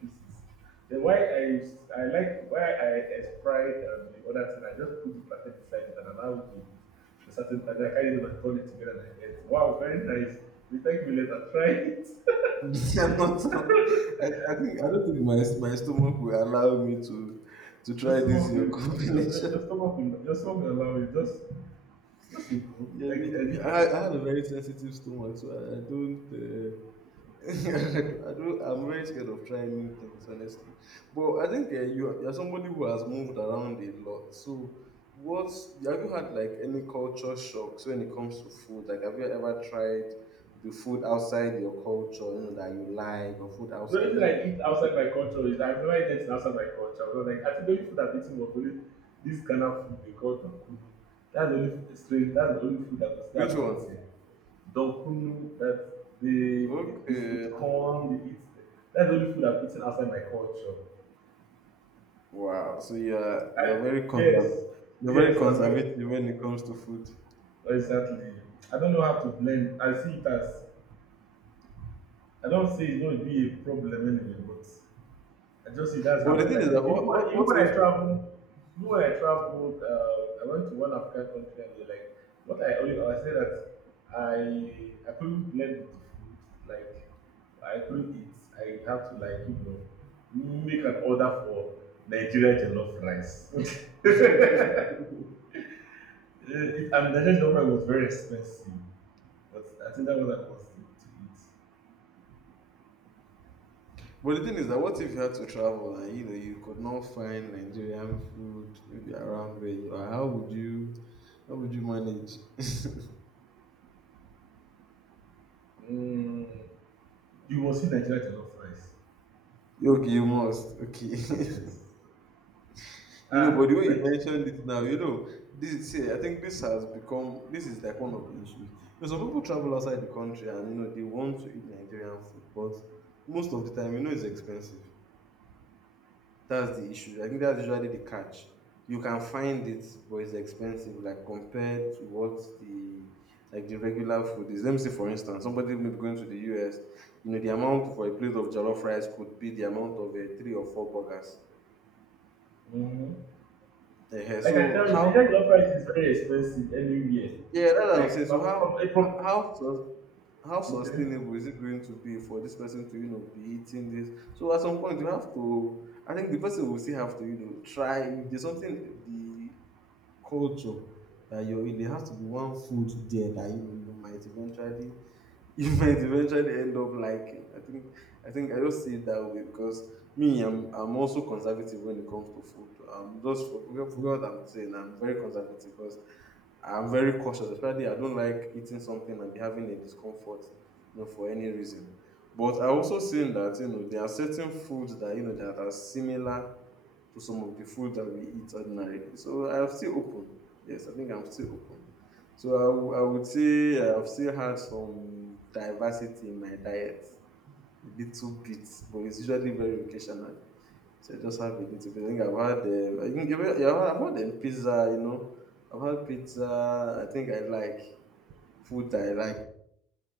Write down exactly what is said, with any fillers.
Then why I I like why I express um, the other thing, I just put the plantain inside it and allow it to to a certain time. Then I carry it and turn it together and I ate. Wow, very nice. You thank me later. Try it. I'm not, I, I think I don't think my my stomach will allow me to to Your try this stomach your will your, your combination. stomach will your stomach will allow you. Just just a go. Yeah, Like me, me, I, I have a very sensitive stomach, so I, I don't. Uh, I don't. I'm very scared of trying new things, honestly. But I think uh, you're, you're somebody who has moved around a lot. So, what's have you had like any culture shocks when it comes to food? Like, have you ever tried the food outside your culture, you know, that you like, or food the only outside thing that I eat outside my culture is I've never eaten anything outside my culture. Because like I think the only food I've eaten was only this Ghana food they call donkunu. That's the only strange. That's the only food I could say which I've one? eaten. Donkunu that they it's with Okay. corn. They eat. That's the only food I've eaten outside my culture. Wow. So you're you're I very conserv- yes you're very yes that's right. conservative when it comes to food. Exactly. I don't know how to blend. I see it as I don't say it's going to be a problem anyway, but I just see that's But the how thing is like that even what when what, even what when I if travel, even when I traveled, uh, I went to one African country and they like what I only I say that I I couldn't blend with the food like I couldn't eat. I have to like you know make an order for Nigeria jollof rice. It, and Nigeria jollof rice was very expensive, but I think that was what I was to eat. But the thing is that what if you had to travel and you know you could not find Nigerian food maybe around where you are? How would you how would you manage? Mm, you must see Nigeria jollof rice. Okay, you must. Okay. Yes. You know, but the Ah, way you like mentioned it now, you know, this see, I think this has become this is like one of the issues. You know, some people travel outside the country and you know they want to eat Nigerian food, but most of the time, you know, it's expensive. That's the issue. I think that's usually the catch. You can find it, but it's expensive, like compared to what the like the regular food is. Let me say, for instance, somebody maybe going to the U S, you know, the amount for a plate of jollof rice could be the amount of uh, three or four burgers. mhm. Uh, Like I so tell you, how? Nigerian jollof rice is very expensive anywhere. Yeah, that's what I'm Like saying. So from how from, eh, from how sus- how okay. sustainable is it going to be for this person to you know be eating this? So at some point you have to. I think the person will still have to you know try. If there's something the culture that you're in, there has to be one food there that you know you might eventually you might eventually end up liking. I think I think I just see it that way because me, I'm I'm also conservative when it comes to food. Um, just for, forget, forget what I'm saying. I'm very conservative because I'm very cautious. Especially, I don't like eating something and be having a discomfort, you know, for any reason. But I also seen that you know there are certain foods that you know that are similar to some of the food that we eat ordinarily. So I'm still open. Yes, I think I'm still open. So I, wou- I would say I've still had some diversity in my diet, a little bit, but it's usually very occasional. So I just have a little bit. I think I've had, uh, I think you've- yeah, I've had um, pizza, you know. I've had pizza. I think I like food that I like.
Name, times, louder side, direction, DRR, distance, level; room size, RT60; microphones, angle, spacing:
voice 1, 0.9-1.6 1.9-4.0 4.2-4.9 5.7-6.4 7.4-10.3 10.7-12.0 12.3-12.6 13.0-13.1 13.5-14.4 18.0-18.7 19.1-21.3 22.3-22.6 23.1-23.8 43.9-48.8 49.2-49.8 50.2-50.4 51.3-51.7 52.1-53.6 54.8-55.8 56.2-57.2 57.6-58.3 58.9-60.7 63.6-63.8 64.1-64.4 65.1-65.8 67.7-68.3 68.7-70.5 72.4-74.6 75.7-78.2 78.8-82.0 82.5-83.5 84.1-84.9 85.2-85.7 86.7-86.8 87.6-88.2 88.6-89.8 90.3-91.7 92.1-93.2 93.5-93.8 94.0-94.9 95.5-96.0 96.5-98.8 99.5-100.4 115.9-116.5 117.5-118.7 123.3-123.5 123.9-124.0 152.7-153.1 154.4-157.3 157.9-159.1 160.7-161.1, right 7 dB, 75° right, 7 dB, 0.9 m, -27 dB
voice 2, 12.6-13.7 14.2-19.6 22.3-22.6 22.9-26.7 27.4-30.5 30.8-34.7 35.2-40.0 40.6-44.3 44.7-44.8 53.4-53.8 56.7-57.7 62.3-64.5 65.0-67.0 76.2-77.7 94.0-94.6 95.1-95.2 104.0-111.0 111.5-113.1 119.8-121.7 122.8-128.7 129.0-132.2 132.5-132.7 133.3-134.7 136.5-138.4 138.9-143.1 143.5-151.3 154.1-155.3 157.5-158.7 159.2-159.8 160.4-165.8 166.1-169.5 170.3-170.8 171.3-174.9 175.6-179.8 180.2-182.2 182.6-185.9 186.6-190.4 190.9-191.8 192.3-196.5 197.2-200.3 200.7-201.8 202.4-206.9 207.8-210.4 211.1-215.2 215.7-217.9 218.7-219.4, right 3 dB, 50° right, 6 dB, 1.9 m, -31 dB
12.5 x 11.5 x 3.2 m, 0.67 s
cardioid pair, 125°, 0 cm